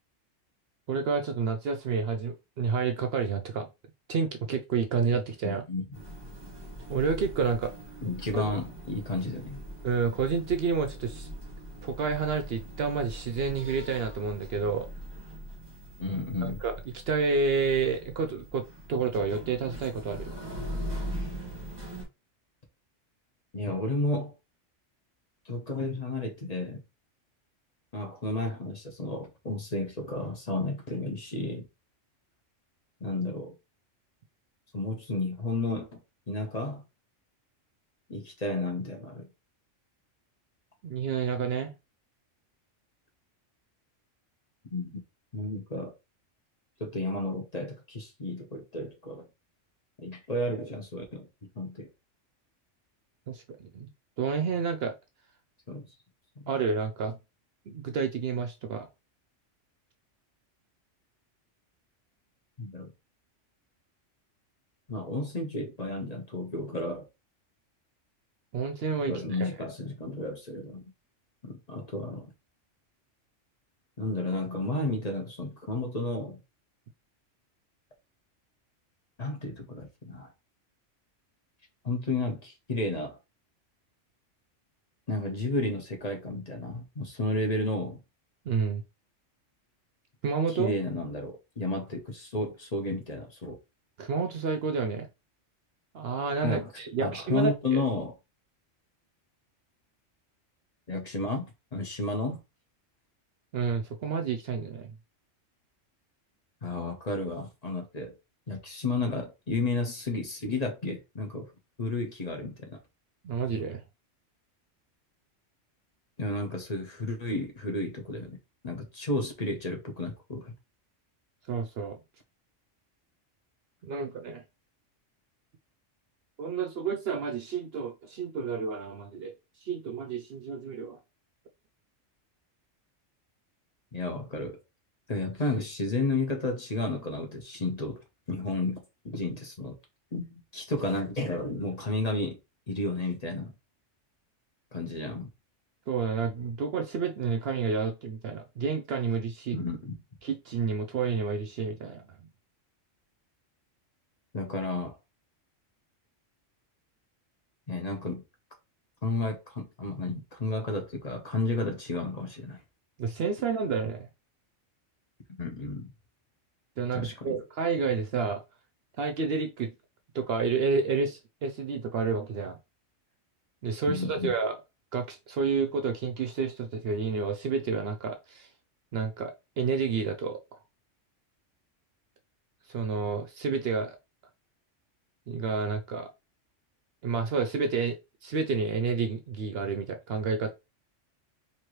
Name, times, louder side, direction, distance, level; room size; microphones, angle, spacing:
voice 1, 0.9-3.7 4.1-5.6 6.9-7.7 8.3-8.4 9.8-11.3 11.8-14.9 16.4-16.7 17.1-20.3 40.8-41.7 53.3-53.9 54.2-54.9 56.5-57.2 57.7-58.9 68.5-69.5 88.5-88.8 90.2-90.7 94.0-95.1 95.9-97.8 103.5-104.9 113.2-113.8 121.5-122.0 123.8-124.4 126.4-129.3 129.6-131.0 145.9-149.6 150.2-152.1 163.0-164.1 166.8-168.4 169.0-169.7 170.1-172.6 173.6-174.6 174.9-178.5 178.9-180.4 182.7-184.0 185.3-186.1 187.0-190.5, right 5 dB, 60° right, 0.7 m, -30 dB
voice 2, 5.4-5.8 8.0-9.6 16.0-16.6 23.5-24.3 25.5-26.8 27.9-31.7 33.0-33.6 34.7-36.0 36.3-36.8 38.1-39.3 44.7-45.0 45.3-45.9 46.8-49.3 50.0-51.3 51.6-51.9 55.7-55.9 56.4-56.5 62.6-62.9 64.9-67.1 69.1-70.8 71.4-72.3 74.0-76.4 79.2-80.3 81.8-83.2 85.1-88.0 90.5-93.6 96.4-96.7 97.0-98.1 100.9-102.4 106.6-108.1 108.5-111.5 111.8-112.8 116.2-118.4 118.6-120.5 133.9-134.6 135.1-138.0 138.3-138.8 139.0-139.7 140.1-142.4 142.7-143.5 144.7-145.3 149.5-150.0 154.3-155.0 157.7-158.2 159.0-162.6 165.4-165.9 166.9-167.4 173.9-174.3, left 2 dB, 35° left, 1.1 m, -32 dB
sound 1, 5.9-22.1, equal, 20° right, 1.8 m, -41 dB
4.5 x 2.9 x 3.1 m
omnidirectional pair, 1.3 m